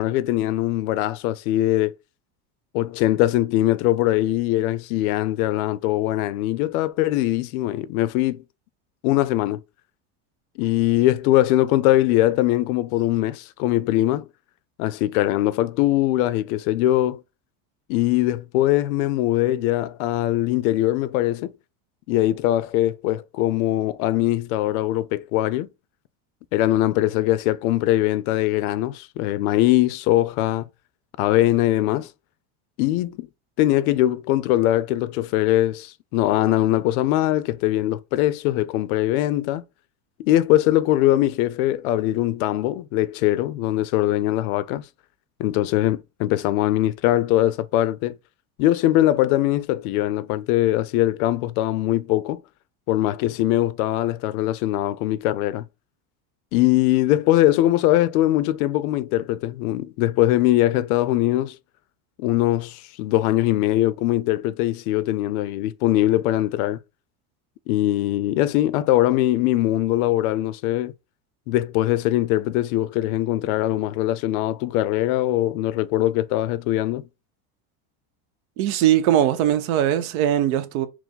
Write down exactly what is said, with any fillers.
que tenían un brazo así de ochenta centímetros por ahí, eran gigantes, hablaban todo guaraní. Yo estaba perdidísimo ahí. Me fui una semana y estuve haciendo contabilidad también como por un mes con mi prima, así cargando facturas y qué sé yo. Y después me mudé ya al interior, me parece, y ahí trabajé después como administrador agropecuario. Era en una empresa que hacía compra y venta de granos, eh, maíz, soja, avena y demás. Y tenía que yo controlar que los choferes no hagan alguna cosa mal, que esté bien los precios de compra y venta. Y después se le ocurrió a mi jefe abrir un tambo lechero donde se ordeñan las vacas. Entonces em- empezamos a administrar toda esa parte. Yo siempre en la parte administrativa, en la parte así del campo estaba muy poco, por más que sí me gustaba al estar relacionado con mi carrera. Y después de eso, como sabes, estuve mucho tiempo como intérprete. Un- Después de mi viaje a Estados Unidos, unos dos años y medio como intérprete y sigo teniendo ahí disponible para entrar. Y, y así, hasta ahora mi, mi mundo laboral, no sé, después de ser intérprete, si vos querés encontrar algo más relacionado a tu carrera o no recuerdo que estabas estudiando. Y sí, como vos también sabes, en, yo estuve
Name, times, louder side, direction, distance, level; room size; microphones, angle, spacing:
voice 1, 0.0-2.0 2.7-8.4 9.0-9.6 10.6-14.2 14.8-17.2 17.9-21.5 22.1-25.7 26.5-30.7 31.2-32.1 32.8-33.3 33.6-39.6 40.2-44.8 45.4-48.2 48.6-52.4 52.9-55.7 56.5-61.6 62.2-66.8 67.7-70.9 71.5-77.1, left 14 dB, 90° left, 0.5 m, -21 dB
voice 2, 78.6-80.9, right 11 dB, 90° right, 0.8 m, -20 dB
4.7 x 2.0 x 3.8 m
cardioid pair, 140°, 42 cm